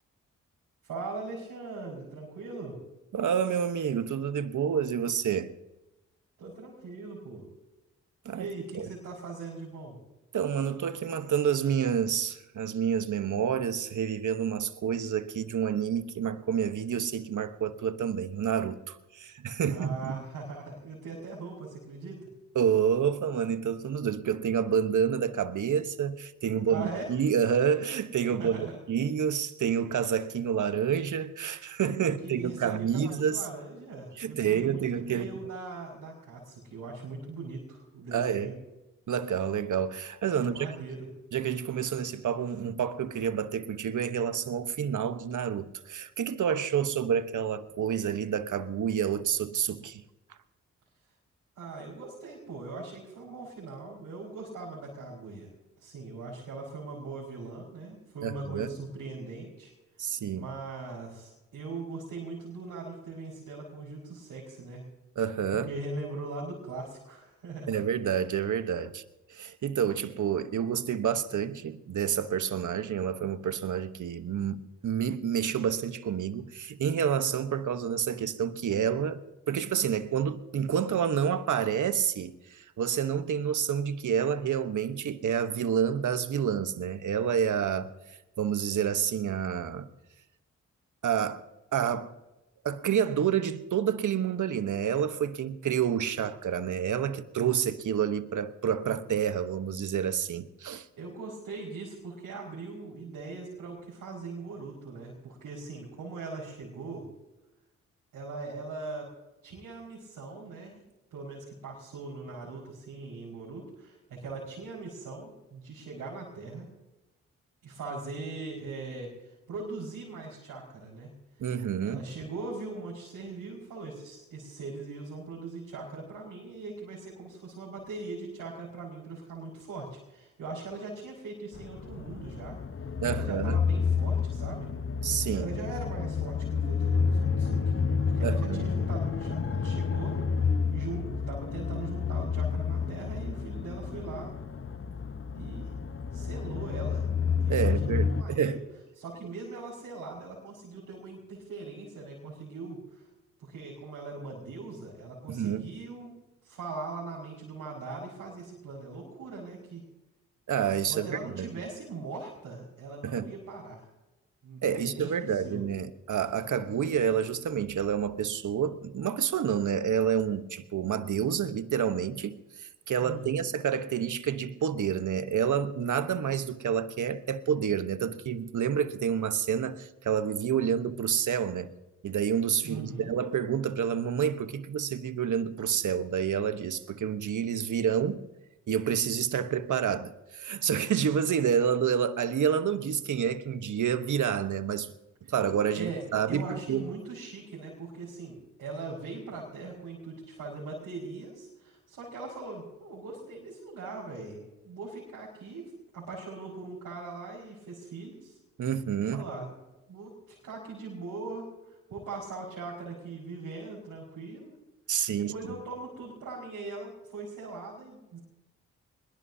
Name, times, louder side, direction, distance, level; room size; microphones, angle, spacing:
voice 1, 0.8-2.8 6.4-7.5 8.3-10.0 19.7-22.3 26.7-27.1 28.4-28.8 32.0-38.6 40.4-41.1 51.6-55.5 55.8-59.7 60.3-64.8 65.7-67.8 100.9-107.1 108.1-109.1 109.4-110.7 111.1-116.7 117.6-121.1 121.8-132.6 133.0-134.7 135.3-144.3 145.3-145.7 146.1-147.1 147.4-148.6 149.0-153.1 153.4-159.8 160.9-163.9 164.4-165.6 173.0-173.4 182.6-183.1 195.3-195.4 195.7-208.4 209.1-209.5 209.9-214.5 215.2-218.2, right 3 dB, 85° right, 5.2 m, -40 dB
voice 2, 3.1-5.5 8.2-8.5 8.7-8.9 10.3-20.2 22.5-33.5 34.2-35.3 38.1-38.5 39.1-40.7 41.3-50.0 58.2-58.7 60.0-60.5 65.2-65.7 67.7-69.0 69.3-79.2 79.5-87.9 88.4-89.9 91.0-91.5 91.7-92.1 92.6-100.9 121.4-122.0 133.0-133.6 135.0-135.5 138.2-138.7 147.5-148.6 155.3-155.7 160.5-161.5 163.0-163.3 164.6-181.7 182.0-188.2 188.7-194.9 195.3-196.8 208.6-209.2 214.9-215.3, right 8 dB, 65° right, 1.1 m, -28 dB
sound 1, 131.5-148.2, left 5 dB, 40° left, 1.1 m, -30 dB
22.5 x 22.0 x 2.8 m
supercardioid pair, 40°, 32 cm